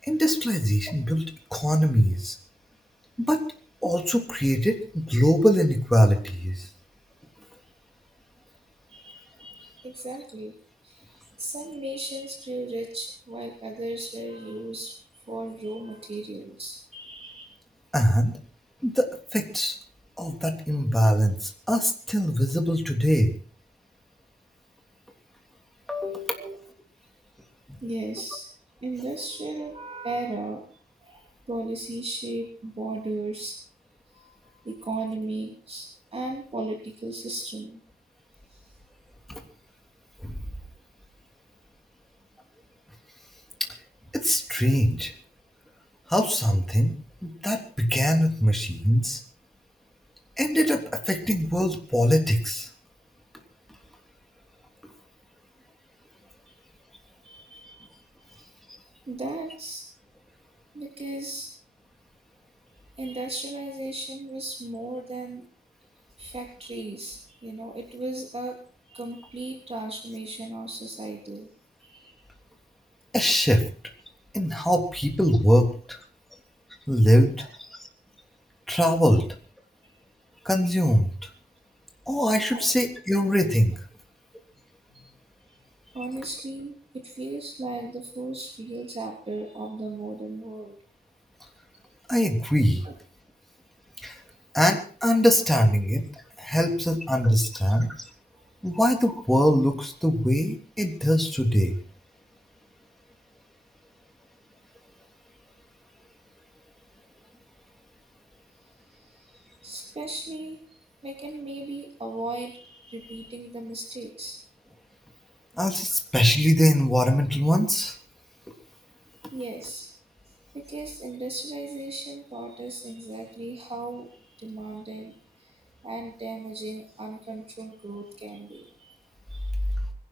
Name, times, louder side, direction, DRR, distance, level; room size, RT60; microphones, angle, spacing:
voice 1, 0.1-1.2 1.5-2.3 3.2-3.4 3.8-6.7 17.9-18.3 18.8-19.1 19.3-19.8 20.2-23.3 25.9-26.3 27.7-27.8 39.3-39.4 40.2-40.4 44.1-45.1 46.1-46.9 47.2-49.2 50.4-52.7 73.1-73.6 74.3-76.0 76.9-77.3 78.7-79.3 80.4-81.3 82.1-83.7 92.1-92.8 94.0-94.2 94.5-96.0 96.4-97.9 98.6-101.8 115.6-117.9, equal, ahead, 2 dB, 3.2 m, -22 dB
voice 2, 8.9-10.5 10.8-17.4 26.4-26.6 27.8-28.5 28.8-33.6 34.1-34.3 34.6-37.8 38.5-38.7 57.2-58.4 59.1-59.8 60.7-61.5 62.7-65.4 66.2-68.6 68.9-71.5 71.8-72.1 77.4-77.5 79.8-79.9 82.5-82.6 84.9-85.1 85.5-85.6 85.9-90.8 92.8-92.9 97.6-97.8 108.9-109.3 109.6-110.6 111.0-114.4 115.8-115.9 119.1-119.9 120.5-125.6 125.8-129.0 129.3-129.5, right 2 dB, 35° right, 1 dB, 3.3 m, -36 dB
24.5 x 11.5 x 4.6 m, 0.43 s
wide cardioid pair, 95°, 18 cm